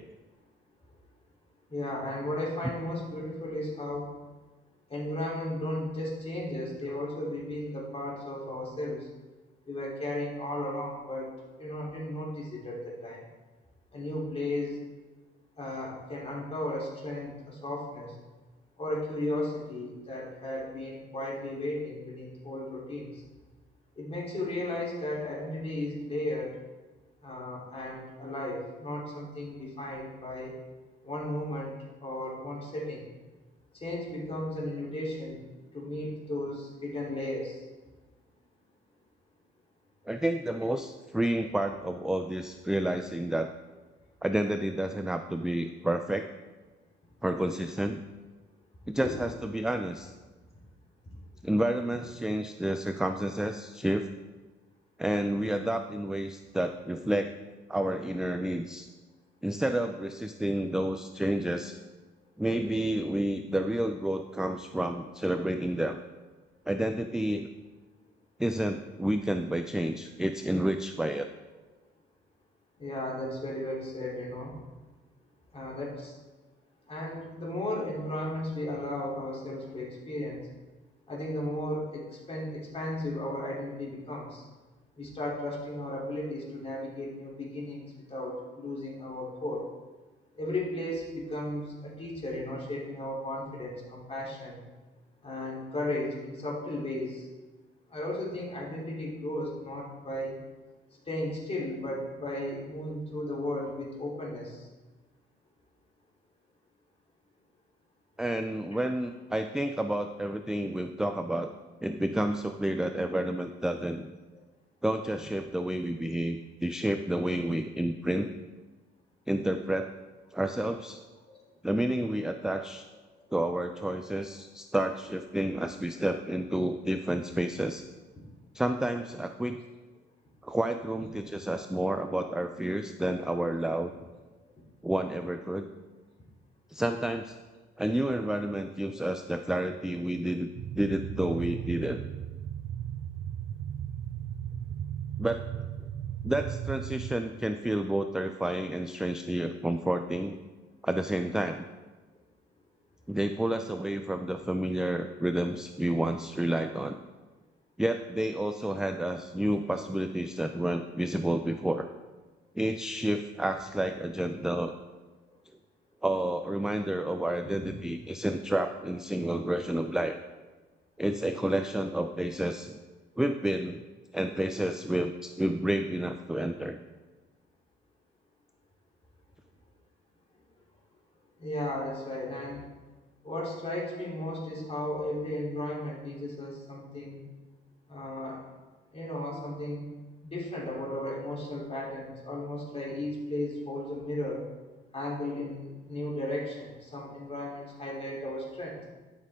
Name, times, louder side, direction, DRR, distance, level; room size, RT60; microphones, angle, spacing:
voice 1, 1.7-4.1 4.9-9.1 9.7-11.3 11.6-13.2 13.9-14.8 15.6-18.1 18.8-23.2 24.0-26.6 27.2-30.5 31.0-31.7 32.0-33.1 33.7-35.4 35.7-37.6 49.0-49.1 72.8-74.6 75.5-76.1 76.9-80.4 81.1-84.4 85.0-89.6 90.4-94.6 95.2-97.3 97.9-100.4 101.1-104.7 167.6-167.7 181.4-182.6 183.2-187.2 187.9-188.4 188.9-189.9 190.2-194.4 194.9-198.8, left 1 dB, 30° left, -4 dB, 3.4 m, -35 dB
voice 2, 40.1-43.5 44.2-46.3 47.2-48.0 48.9-50.1 51.4-54.1 55.0-57.3 57.7-58.9 59.4-61.8 62.4-66.0 66.7-67.5 68.4-71.3 108.2-111.5 111.8-114.1 114.8-118.3 119.3-119.9 120.3-121.0 121.6-122.9 123.3-127.8 128.5-129.6 130.4-133.9 134.8-135.7 136.7-137.4 137.8-142.0 145.2-145.6 146.2-150.4 150.8-151.7 153.1-157.0 157.8-161.9 162.6-164.7 166.0-170.2 171.0-172.8 173.2-173.8 174.1-176.8, right 1 dB, 5° right, 7 dB, 0.4 m, -30 dB
sound 1, 140.6-147.2, right 9 dB, 50° right, 0.6 m, -36 dB
12.5 x 6.8 x 3.7 m, 1.2 s
cardioid pair, 90°, 20 cm